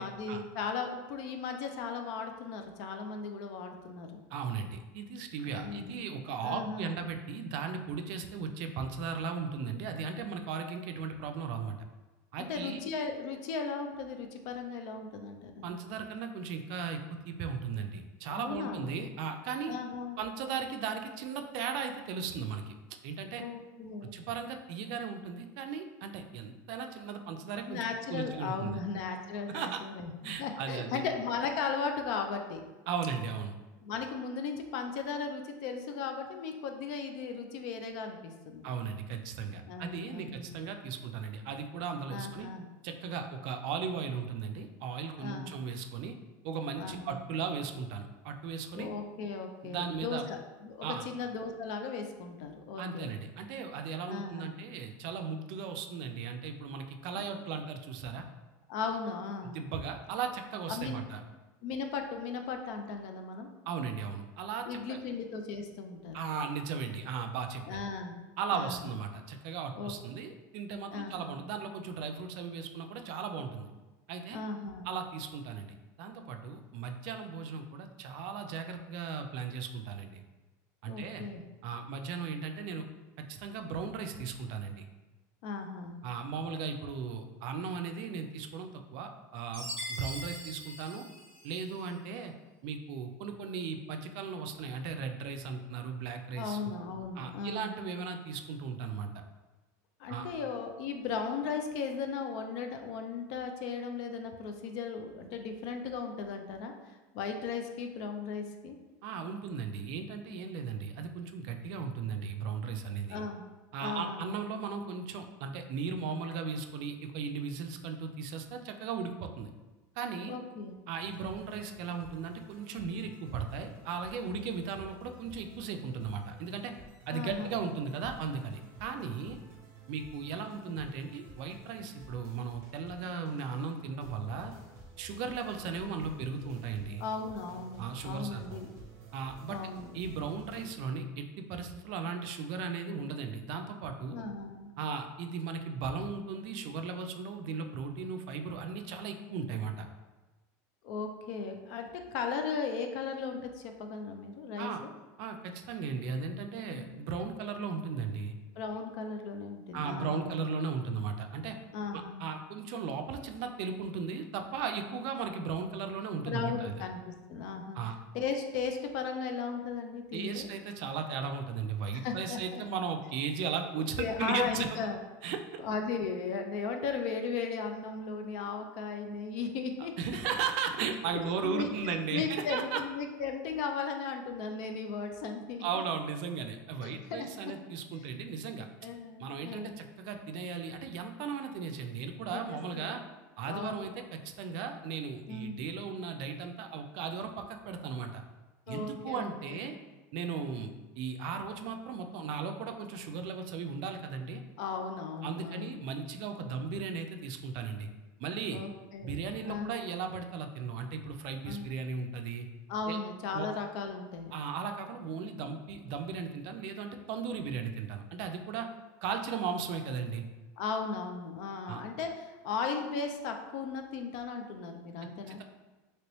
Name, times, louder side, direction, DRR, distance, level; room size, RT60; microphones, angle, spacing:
voice 1, 0.0-4.2 5.4-6.0 6.4-6.9 12.4-15.8 18.3-19.0 19.7-20.2 23.4-24.2 27.7-32.6 33.8-38.7 39.7-40.4 42.1-42.6 45.2-45.5 46.8-47.2 48.7-53.1 54.1-54.5 57.2-57.3 58.7-59.6 60.7-61.0 61.6-63.5 64.7-66.2 67.7-68.2 68.5-68.9 69.8-69.9 70.9-71.4 74.3-74.9 80.9-81.4 85.4-86.0 96.4-97.7 100.0-108.8 113.1-113.4 113.8-114.3 120.3-120.7 127.1-127.6 137.0-138.7 139.5-139.9 144.1-144.7 150.8-154.9 156.7-156.9 158.6-160.4 161.7-162.2 166.3-167.8 168.1-170.5 171.9-172.6 174.0-175.0 175.6-179.9 181.2-185.8 186.8-187.5 188.8-189.8 192.3-192.9 193.5-193.9 195.3-195.6 198.7-199.6 201.5-201.6 204.6-205.8 208.5-209.2 209.5-209.7 211.5-211.7 212.7-214.3 220.6-225.4, left 5 dB, 60° left, 5 dB, 0.4 m, -37 dB
voice 2, 4.3-11.8 12.3-12.8 15.6-19.8 20.2-22.7 23.0-23.4 24.1-27.8 28.1-28.8 29.5-29.8 30.2-31.0 32.9-33.5 38.6-42.5 42.8-46.2 46.4-48.9 49.6-50.3 50.8-51.1 52.8-58.2 59.5-61.2 63.7-64.7 66.1-67.8 68.4-73.7 74.1-74.4 74.8-80.2 80.8-81.3 81.6-82.8 83.2-84.9 86.0-91.1 91.4-92.3 92.6-96.6 97.1-99.1 100.1-100.3 109.0-113.2 113.7-119.5 120.0-120.4 120.9-126.7 127.1-129.4 129.9-134.5 135.0-137.0 137.8-138.6 139.1-139.6 139.9-144.3 144.8-149.9 154.6-154.8 155.2-158.3 159.7-161.6 161.9-166.7 167.7-168.0 170.1-174.7 175.2-175.6 180.0-182.2 182.5-182.8 185.6-188.7 189.2-193.0 193.4-198.2 198.7-199.8 200.1-204.4 205.2-207.9 208.2-208.6 209.0-212.5 212.9-213.0 213.3-213.5 214.3-218.7 219.0-220.2 221.7-221.8 225.0-225.4, right 6 dB, 60° right, 6 dB, 0.4 m, -37 dB
Chime, 89.5-91.9, equal, 10° right, 1.3 m, -42 dB
sound 1, 121.0-140.7, right 2 dB, 30° right, 0.7 m, -53 dB
3.0 x 2.9 x 3.0 m, 1.2 s
supercardioid pair, 150°, 9 cm